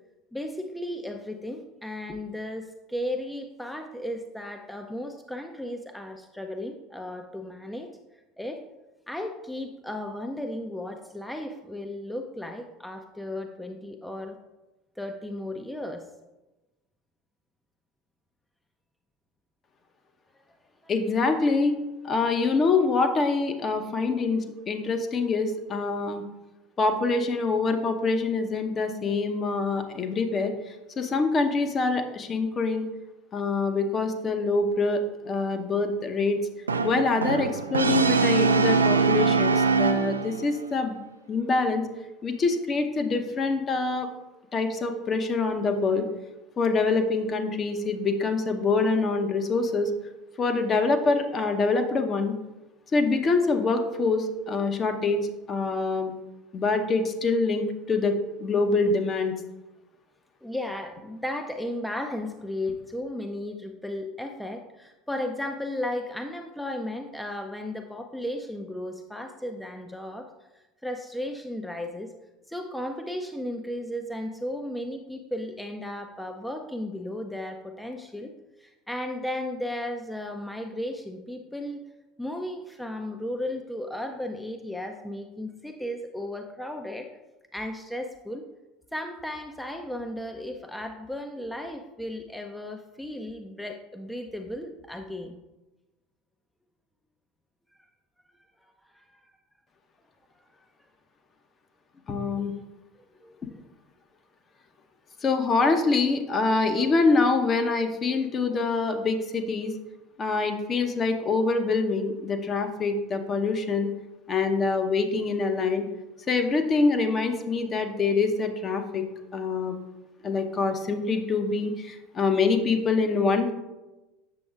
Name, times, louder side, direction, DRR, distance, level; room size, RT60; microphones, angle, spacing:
voice 1, 0.3-7.9 8.4-8.6 9.1-14.4 15.0-16.1 60.4-70.3 70.8-72.1 72.5-78.3 78.6-81.8 82.2-87.1 87.5-88.4 88.9-95.4 98.9-99.3 100.5-100.6 103.2-103.4, left 1 dB, 5° left, 4 dB, 0.5 m, -35 dB
voice 2, 20.9-21.8 22.0-26.2 26.8-30.5 31.0-32.9 33.3-36.4 36.8-40.9 41.3-41.8 42.2-44.1 44.5-46.1 46.6-49.9 50.4-52.3 52.9-56.1 56.5-58.1 58.4-59.3 102.1-102.5 105.2-109.7 110.2-113.9 114.3-115.8 116.3-119.0 119.3-119.8 120.2-123.5, left 3 dB, 30° left, 6 dB, 0.8 m, -25 dB
Brass instrument, 36.7-40.5, right 4 dB, 80° right, 0.3 m, -23 dB
7.8 x 6.8 x 2.4 m, 1.0 s
figure-of-eight pair, 70°, 0 cm